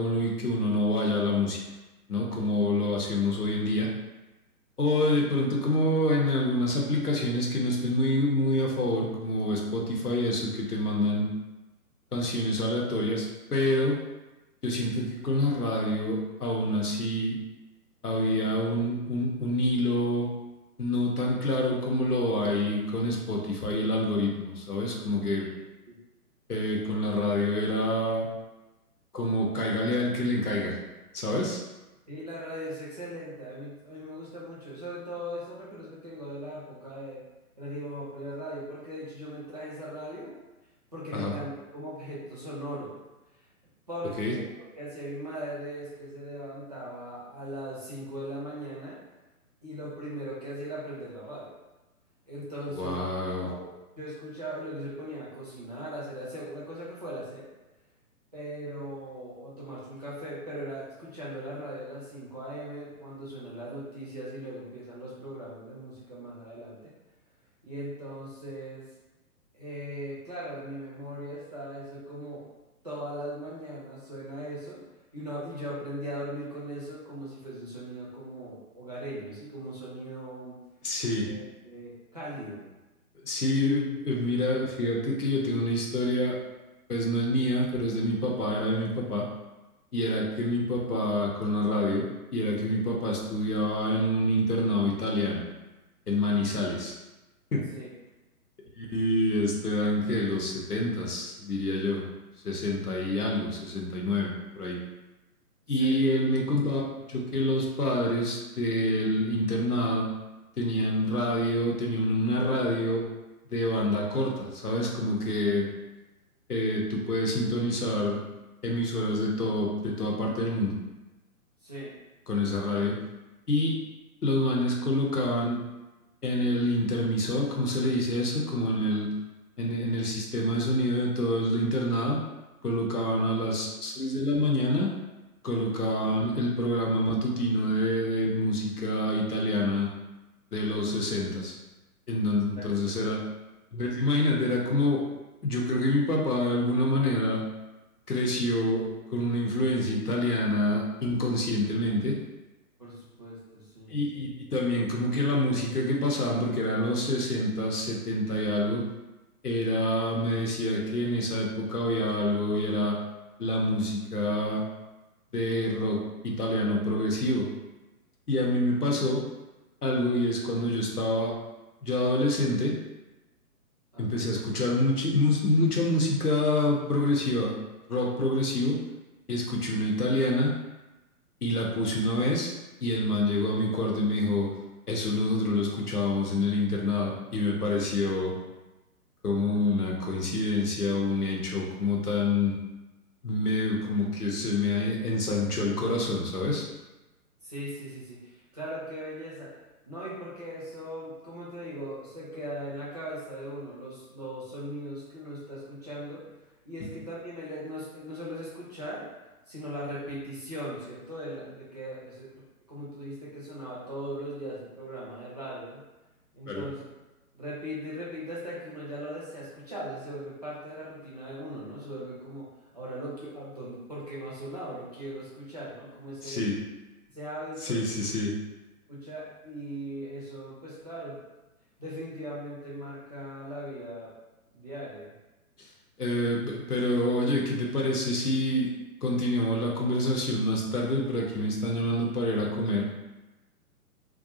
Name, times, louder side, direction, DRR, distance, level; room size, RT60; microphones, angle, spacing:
voice 1, 0.0-1.6 2.1-3.9 4.8-11.3 12.1-14.0 14.6-17.4 18.0-20.3 20.8-25.5 26.5-28.3 29.1-30.8 31.1-31.6 41.1-41.3 44.2-44.4 52.7-53.5 80.8-81.3 83.2-86.4 86.9-89.3 89.9-92.1 92.3-95.4 96.1-96.9 97.5-97.7 98.8-102.0 102.4-104.8 105.7-106.8 107.1-110.1 110.6-113.0 113.5-115.7 116.5-118.2 118.6-120.7 122.3-123.0 123.5-123.8 124.2-125.6 126.2-129.1 129.6-132.2 132.6-134.9 135.4-139.9 140.5-141.6 142.1-143.2 143.7-145.0 145.4-147.4 148.1-152.2 153.9-158.9 159.4-163.0 163.4-164.6 165.3-167.5 168.3-169.2 169.8-171.3 171.8-172.7 174.0-177.5 177.9-178.8 179.3-180.5 181.4-182.5 182.8-184.5 184.9-188.3 189.2-192.6 193.2-196.6 206.8-206.9 216.5-216.6 226.2-226.6 227.6-228.4 236.0-238.7 239.0-242.8, left 1 dB, 85° left, -1 dB, 0.8 m, -27 dB
voice 2, 32.1-37.2 37.6-40.4 40.9-43.0 43.9-44.4 44.8-49.0 49.6-51.5 52.3-53.0 53.4-53.7 54.0-57.5 58.3-66.9 67.6-68.9 69.5-72.5 72.8-74.8 75.1-80.6 81.2-82.7 96.3-96.4 97.7-97.9 105.7-106.0 121.6-121.9 133.2-133.3 142.9-143.0 152.8-154.0 173.9-174.3 197.4-199.6 199.9-206.3 206.7-209.1 209.5-215.8 216.3-216.8 217.3-226.5 227.1-227.8 228.9-231.2 231.8-234.2 234.5-235.1, equal, 30° right, -7 dB, 0.4 m, -39 dB
2.4 x 2.2 x 2.7 m, 1.1 s
figure-of-eight pair, 130°, 45 cm